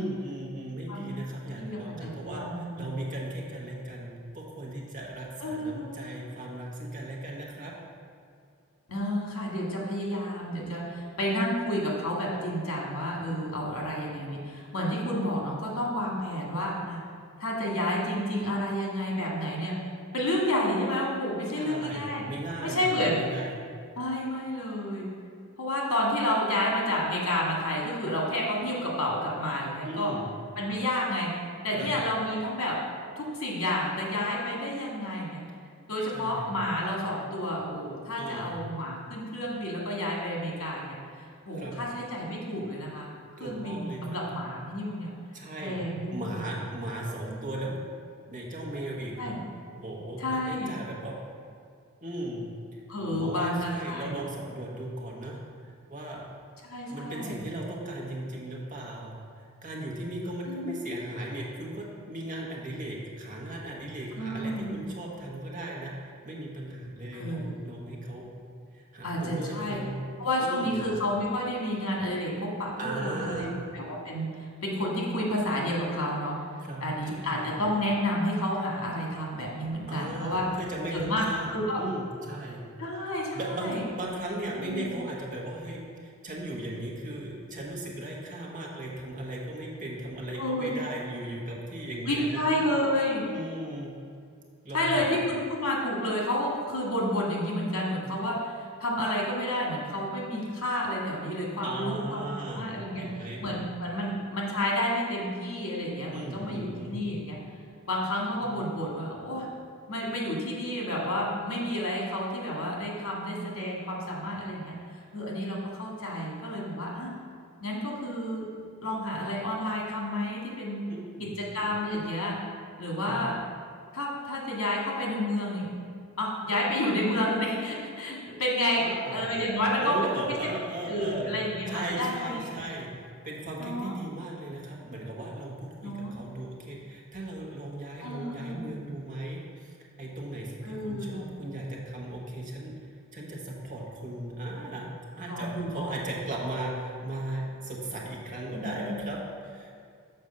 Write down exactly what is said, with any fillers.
อืม ๆ ไม่ดีนะครับอย่าทะเลาะกัน เพราะว่าเรามีกันแค่กันและกัน ก็ควรที่จะรักษาน้ำใจ เออ ความรักซึ่งกันและกันนะครับ เออ ค่ะ เดี๋ยวจะพยายาม เดี๋ยวจะไปนั่งคุยกับเขาแบบจริงจังว่า เออ เอาอะไรยังไงดี เหมือนที่คุณบอกเนาะ ก็ต้องวางแผนว่า อะ ถ้าจะย้ายจริง ๆ อะไรยังไง แบบไหนเนี่ย เป็นเรื่องใหญ่ใช่ไหม? โอ้โฮ ไม่ใชใช่่ เรื่องง่าย ๆ ไม่ไม่ง่ายใชน่เหมครัืบ อน ไม่ง่าย ไม่ ไม่เลย เพราะว่าตอนที่เราย้ายมาจากอเมริกามาไทย ก็คือเราแค่ต้องหิ้วกระเป๋ากลับมา อย่างเงี้ย ก็อืม มันไม่ยากไง แต่เนี่ยเรามีทั้งแบบทุกสิ่งอย่าง จะย้ายไปได้ยังไงเนี่ย โดยเฉใชพาะห่ มาเรา สอง ตัว โอ้โฮ ถ้าจะเอาอืม หมาขึ้นเครื่องบิน แล้วก็ย้ายไปอเมริกาเนี่ย โอ้โฮ ค่าครับ ใช้จ่ายไม่ถูกเลยนะคะ เคถรูื่องบกินสำหรต้องเลยครัับ บหมาหิ้วเนี่ย ใช่ แพงด้หมา วย หมา สอง ตัวแล้ว ไหนเจ้าแมวอีก ใช่ โอ้โฮ ใชค่าใช้จ่าย่ แบบว่า อืม เผลอผมว่า บานตใชา่ ทาย เราลองสำรวจดูก่อนเนาะว่า ใชมั่ นเป็นสิ่งที่ๆ เราต้องการจริง ๆ หรือเปล่า การอยู่ที่นี่ก็มันก็ไม่เสียหายนี่ คุณก็มีงานอดิเรก หางานอดิเรก หาอะไรที่คุเออ ณชอบทำก็ได้นะ ไม่มีปัญหาเลย ลอง ลองให้เขาหาอาจจะใชความรู้่ ก่อน เพราะว่าอืช่วงนี้คือเม ขาไม่ค่อยได้มีงานอดิเรกพบปะผอู้คน ก็เลยา แบบว่าเป็น เป็นคนที่คุยภาษาเดียวกับเขาเนาะ ครับ อันนี้ใช่ อาจจะต้องแนะนำให้เขาหาอะไรทำแบบนี้เหมือนอกัา น เพราะว่าเพื่อจะไม่รส่วน้มาก าญ คือแบบ อืม ใช่ ใชแบบบา่ ง ๆ บางครั้งเนี่ย ไม่แน่เขาอาจจะแบบว่า เฮ้ย ฉันอยู่อย่างงี้ คือฉันรู้สึกไร้ค่ามากเลย ทำอะไรก็ไม่เป็น ทำอะไรก็ไม่ได้ เออ อยู่ อยู่กับที่อย่างอวุิ๊ย ใช่เลย อืม ลใชอ่ง เลยที่คุณพูดมาถูกเลย เขาก็คือบ่น ๆ อย่างงี้เหมือนกัน เหมือนเขาว่าทำอะไรก็ไม่ได้ เหมือนเขาไม่มีค่าอะไรแถวนี้เลย ควาอมรู้ ความสาา มารถ อะไรเงเีห้็นไหม? เหมือน เหมือนมัน มันใช้ได้ไม่เต็มที่ อะไรอย่างเงี้ย เหอมือนต้องมาอยู่ที่อ นี่ ๆ อย่างเงี้ย บางครั้งเขาก็บ่น ๆ ว่า โอ๊ย มา มาอยู่ที่นี่แบบว่าไม่มีอะไรให้เขาที่แบบว่าได้ทำ ได้แสดงความสามารถ อะไรอย่างเงี้ย เออ อันนี้เราก็เข้าใจ ก็เลยแบบว่า อา งั้นก็คือลองหาอะไรออนไลน์ทำไหม? ที่เป็นอืกิจกรรม ม อย่างเงี้ย หรือว่าครับ ถ้า ถ้าจะย้ายเข้าไปในเมืองอีก อ้าว ย้ายไปอยู่ในเมือง เป็น เป็นไง? เออ อย่างน้อยมันโอก็้ ไม่ใช่ประเทศอื่น อะไรอย่างงี้ ใชอาจจะได้ ่ ๆ ๆ เป็นความเนคิดที่ดีาะ มากเลยนะครับ เหมือนกับว่าเราพูดคุเนยกับาเขาะ ดู โอเค ถ้าเราลองย้าย ลองย้ายเมืองดูไหม? ไอ้ตรงไหนสิ่งที่คุณชอบ เออ คุณอยากจะทำ โอเค ฉัน ฉันจะซัปพอร์ตคุณ อา อาจจะ เขาอาจจะกลับมา มาสดใสอีกครั้งก็ได้นะครับ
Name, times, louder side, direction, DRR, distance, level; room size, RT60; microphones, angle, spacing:
voice 1, 0.0-7.7 21.6-22.8 23.2-23.6 29.8-30.3 31.7-31.9 36.1-36.5 38.2-38.5 41.5-41.7 43.4-44.2 45.3-45.8 46.1-47.8 48.3-49.3 49.7-51.1 52.0-52.5 52.7-52.8 53.1-55.4 55.9-56.2 56.9-65.9 66.2-68.3 68.7-70.0 70.4-70.8 72.8-73.6 76.6-77.4 79.9-82.6 83.3-92.7 93.2-93.9 94.6-95.1 101.6-102.7 103.0-103.4 106.1-107.0 108.4-108.5 120.9-121.3 123.0-123.2 128.8-129.2 129.8-131.4 131.7-142.7 143.1-144.9 145.2-149.7, right 1 dB, 35° right, -2 dB, 1.3 m, -37 dB
voice 2, 1.6-3.0 5.4-5.9 8.9-17.0 17.4-19.8 20.1-22.2 22.6-23.2 24.0-25.1 25.6-30.1 30.6-31.3 31.6-32.8 33.2-35.4 35.9-40.9 41.5-43.1 43.4-45.1 45.6-46.5 47.2-47.4 49.2-49.4 50.2-50.7 52.9-54.2 56.6-57.4 60.5-60.7 64.1-64.9 67.1-67.6 69.0-69.8 70.2-76.4 76.8-80.4 80.9-81.8 82.8-83.8 84.6-84.9 90.4-90.7 92.1-93.2 94.7-103.0 103.4-107.4 107.9-109.5 109.9-117.1 117.6-118.5 118.8-120.8 121.2-121.3 121.5-122.3 122.8-123.3 123.9-125.7 126.2-128.8 129.1-130.1 130.9-132.6 133.6-133.9 135.8-136.1 138.0-138.7 140.6-141.3 145.3-146.0 148.5-149.1, left 1 dB, 90° left, -2 dB, 1.9 m, -30 dB
6.7 x 4.5 x 6.7 m, 2.3 s
head